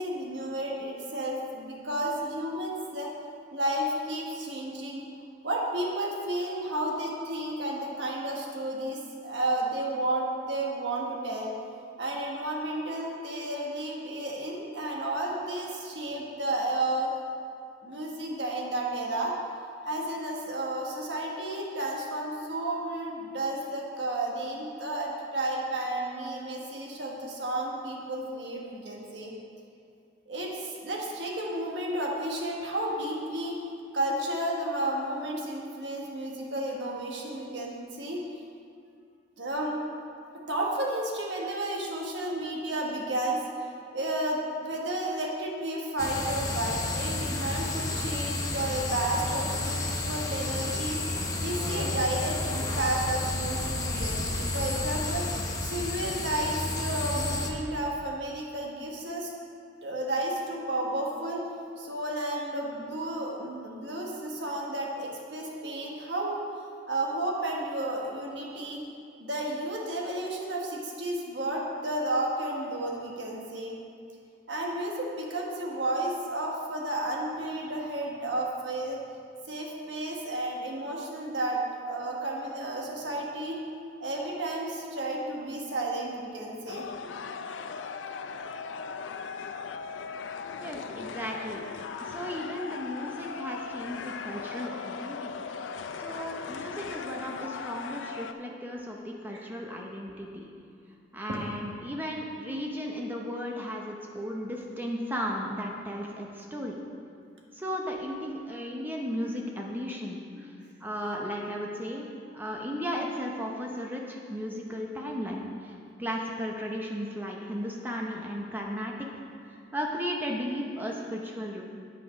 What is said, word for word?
renovate itself because humans' uh, life keeps changing. What people feel, how they think, and the kind of stories uh, they want they want to tell, and environmental they live in, and all this shape the uh, music that in that era. As in a uh, society transforms, so does the uh, name, the type, and me- message of the song people create. We can say it's let's take a moment to appreciate how deeply cultural uh, movements influence musical innovation. We can see um, thoughtful history whenever a social media begins, uh, whether let it be a fight or flight, it began to change the vast of youthful energy. We see a direct impact of music creation. For example, civilized uh, movement of America gives us uh, rise to powerful soul and uh, blue, blues song that express pain, how uh, hope and uh, unity. The youth evolution of sixties brought the rock and roll, we can say. And music becomes a voice of the unplayed head of a safe space and emotion that uh, commu- uh, society every time try to be silent, we can say. Yes, exactly. So even the music has changed the cultural identity. So music is one of the strongest reflectors of the cultural identity. And even region in the world has its own distinct sound that tells its story. So the Indi- uh, Indian music evolution, uh, like I would say, uh, India itself offers a rich musical timeline. Classical traditions like Hindustani and Carnatic uh, create a deep uh, spiritual root.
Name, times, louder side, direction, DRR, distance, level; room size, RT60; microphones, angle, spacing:
voice 1, 0.0-3.1 3.5-5.1 5.4-11.5 12.0-17.1 17.8-19.3 19.9-29.3 30.3-33.6 33.9-38.2 39.4-39.8 40.5-43.4 43.9-51.0 51.4-55.2 55.6-59.3 59.8-61.4 61.8-66.4 66.9-68.8 69.2-73.8 74.5-79.0 79.5-83.6 84.0-86.8 99.3-99.4 101.3-101.4 110.3-110.4, right 1 dB, 70° right, -2 dB, 1.4 m, -32 dB
sound 1, 46.0-57.5, left 2 dB, 20° left, 0.8 m, -31 dB
sound 2, 86.7-98.3, left 5 dB, 90° left, 0.4 m, -38 dB
voice 2, 90.6-91.6 92.0-95.3 96.0-100.5 101.1-106.8 107.5-110.5 110.8-115.7 116.0-119.1 119.5-121.6, equal, 10° right, -1 dB, 0.7 m, -35 dB
9.0 x 6.1 x 5.1 m, 2.3 s
head